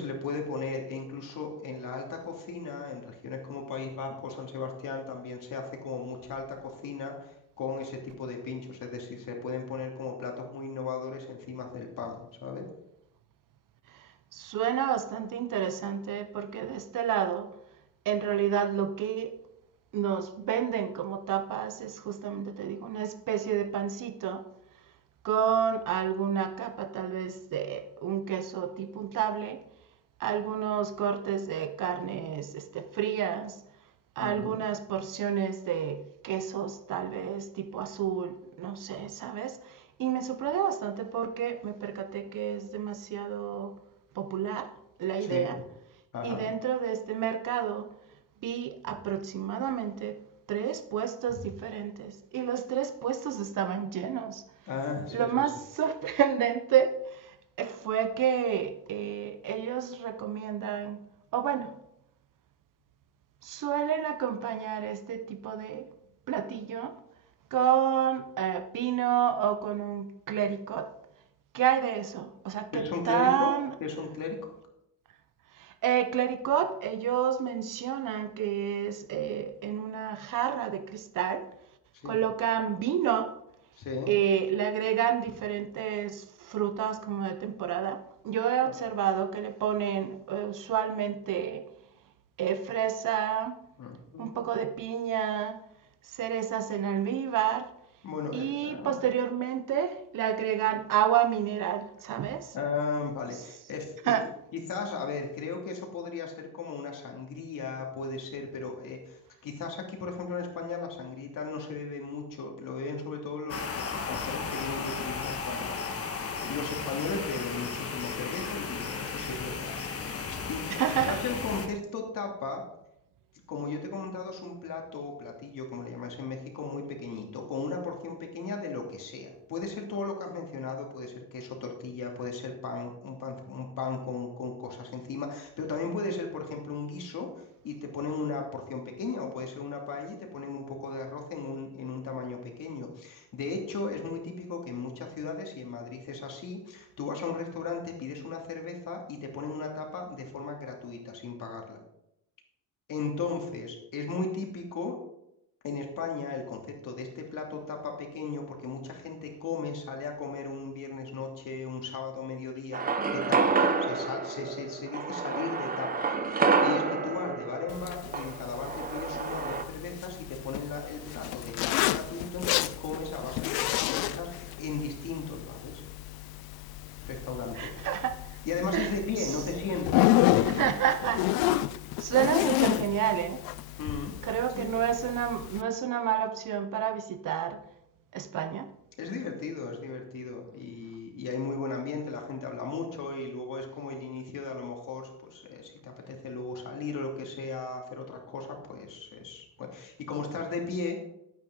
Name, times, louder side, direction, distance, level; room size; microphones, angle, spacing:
voice 1, 0.0-12.6 34.2-34.6 45.2-45.5 46.1-46.4 54.7-55.4 72.7-73.5 73.8-74.4 82.0-82.2 83.8-84.1 88.6-88.7 93.8-94.3 98.0-99.0 102.5-104.2 104.5-109.2 109.4-116.1 116.4-119.7 120.5-120.6 120.9-122.6 123.5-137.3 137.6-151.8 152.9-155.0 155.6-162.8 163.1-166.3 166.6-175.8 177.1-177.7 178.4-180.7 183.8-184.1 184.5-184.7 189.0-201.0, left 4 dB, 60° left, 2.9 m, -36 dB
voice 2, 13.9-17.5 18.0-19.4 19.9-24.4 25.2-29.6 30.2-33.6 34.2-43.7 44.1-44.7 45.0-45.6 46.2-47.9 48.4-50.2 50.5-54.4 55.1-61.0 61.3-61.7 63.4-65.9 66.3-67.0 67.5-70.9 71.5-73.7 75.6-81.5 82.0-83.4 84.1-91.7 92.4-93.6 94.2-95.6 96.1-97.7 98.3-102.5 104.1-104.3 120.7-121.2 177.5-178.2 178.7-178.9 179.2-179.3 180.4-181.3 182.0-183.4 184.2-187.6 188.1-188.7, right 9 dB, 60° right, 0.9 m, -30 dB
sound 1, 113.5-121.7, left 5 dB, 40° left, 1.7 m, -35 dB
sound 2, 162.7-169.6, right 4 dB, 25° right, 0.8 m, -28 dB
Zipper (clothing), 167.7-185.6, left 15 dB, 85° left, 0.5 m, -31 dB
12.5 x 9.2 x 3.9 m
cardioid pair, 110°, 36 cm